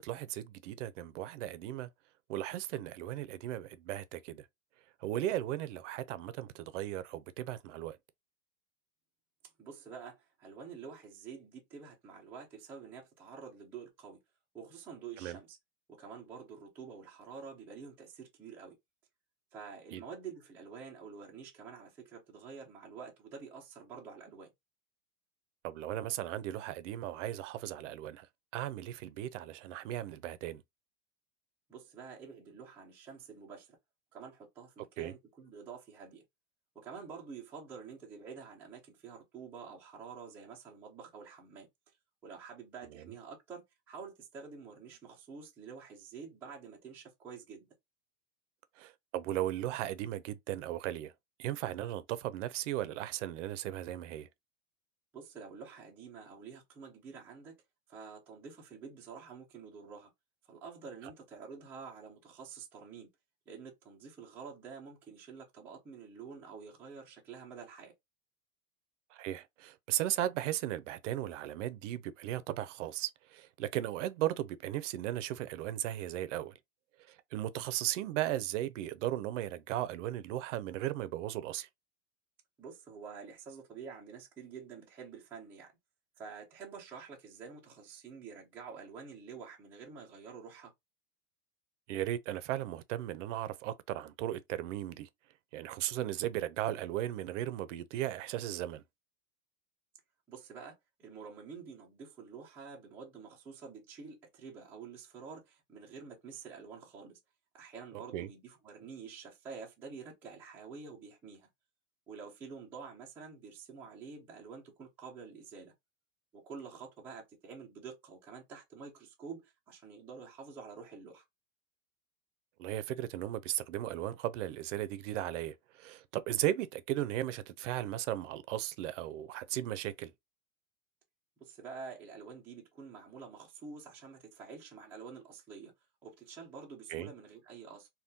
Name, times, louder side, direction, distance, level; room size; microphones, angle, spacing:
voice 1, 0.0-1.9 2.3-4.5 5.0-8.0 15.2-15.4 19.9-20.0 25.6-28.3 28.5-30.6 35.0-35.1 42.8-43.1 48.8-51.1 51.4-54.3 69.1-76.5 77.1-81.7 91.9-95.1 95.5-98.8 108.1-108.3 122.6-130.1 136.9-137.1, right 13 dB, 60° right, 0.5 m, -36 dB
voice 2, 9.6-14.2 14.5-15.6 15.9-18.8 19.5-24.5 31.7-33.8 34.1-36.2 36.7-41.7 42.2-47.7 55.1-57.6 57.9-60.1 60.5-63.1 63.5-67.9 82.6-85.7 86.2-90.7 100.3-107.2 107.5-111.5 112.1-115.7 116.3-121.2 131.4-135.7 136.0-137.9, right 5 dB, 5° right, 0.3 m, -48 dB
3.5 x 2.2 x 2.6 m
supercardioid pair, 140°, 42 cm